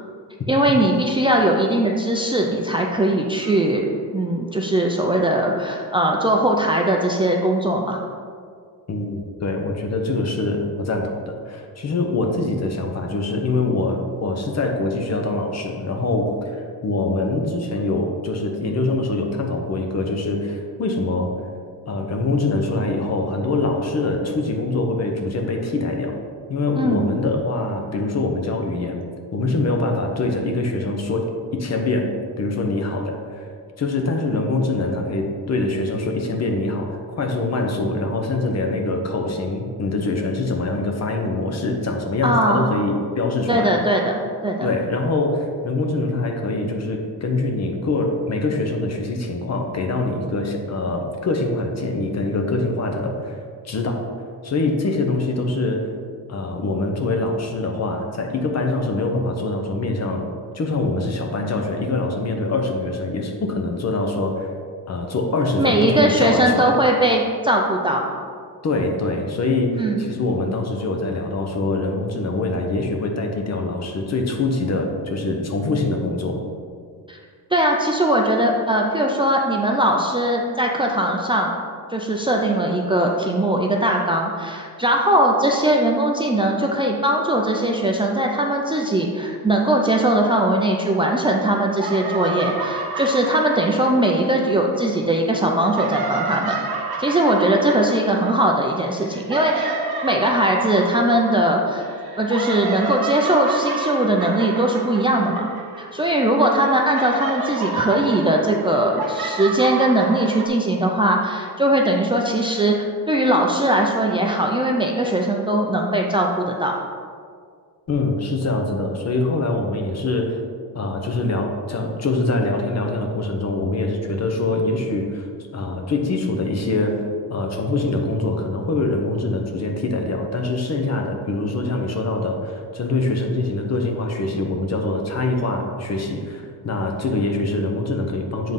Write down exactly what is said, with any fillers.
因为你必须要有一定的知识，你才可以去，嗯，就是所谓的，呃，做后台的这些工作嘛。嗯，对，我觉得这个是我赞同的。其实我自己的想法就是，因为我我是在国际学校当老师，然后我们之前有就是研究生的时候有探讨过一个，就是为什么呃人工智能出来以后，很多老师的初级工作会被逐渐被替代掉。因为我们嗯，的话，比如说我们教语言，我们是没有办法对着一个学生说一千遍，比如说你好的，就是但是人工智能它可以对着学生说一千遍你好，快速慢速，然后甚至连那个口型，你的嘴唇是怎么样一个发音的模式，长什么样子，它都可以啊，标示出对的，来。对的，对对，的，然后人工智能它还可以就是根据你个每个学生的学习情况，给到你一个呃个性化的建议跟一个个性化的指导，所以这些东西都是呃我们作为老师的话，在一个班上是没有办法做到说面向，就算我们是小班教学，一个老师面对二十个学生，也是不可能做到说呃做二十分每一个钟的教学生都会材。被照顾到。对对，所以其实嗯。我们当时就有在聊到说，人工智能未来也许会代替掉老师最初级的，就是重复性的工作。对啊，其实我觉得，呃，譬如说你们老师在课堂上就是设定了一个题目、一个大纲，然后这些人工技能就可以帮助这些学生在他们自己能够接受的范围内去完成他们这些作业，就是他们等于说每一个有自己的一个小帮手在帮他们。其实我觉得这个是一个很好的一件事情，因为每个孩子他们的呃就是能够接受新事物的能力都是不一样的嘛。所以，如果他们按照他们自己可以的这个时间跟能力去进行的话，就会等于说，其实对于老师来说也好，因为每个学生都能被照顾得到。嗯，是这样子的，所以后来我们也是，啊、就是聊，这样就是在聊天聊天的过程中，我们也是觉得说，也许，啊、最基础的一些，呃，重复性的工作可能会被人工智能逐渐替代掉，但是剩下的，比如说像你说到的，针对学生进行的个性化学习，我们叫做差异化学习，那这个也许是人工智能可以帮助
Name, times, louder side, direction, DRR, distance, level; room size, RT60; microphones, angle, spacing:
voice 1, 0.5-3.9 4.1-8.0 26.8-27.1 42.2-42.7 43.5-44.7 65.6-68.0 69.8-70.0 77.1-77.2 77.5-81.5 81.9-96.6 97.0-99.7 100.0-101.9 102.2-105.5 105.8-116.7, right 1 dB, 15° right, 0 dB, 0.5 m, -20 dB
voice 2, 8.9-21.3 21.9-26.2 26.5-29.0 29.3-33.5 33.8-43.7 44.6-53.4 53.6-54.1 54.4-55.9 56.3-60.3 60.5-64.5 64.9-66.8 68.6-76.4 117.9-120.4 120.7-138.5, left 2 dB, 40° left, 3 dB, 0.9 m, -24 dB
sound 1, 90.8-91.4 91.7-95.0 95.5-106.1 106.4-110.5, right 4 dB, 70° right, 1.3 m, -30 dB
7.5 x 3.8 x 5.3 m, 2.1 s
cardioid pair, 125°, 39 cm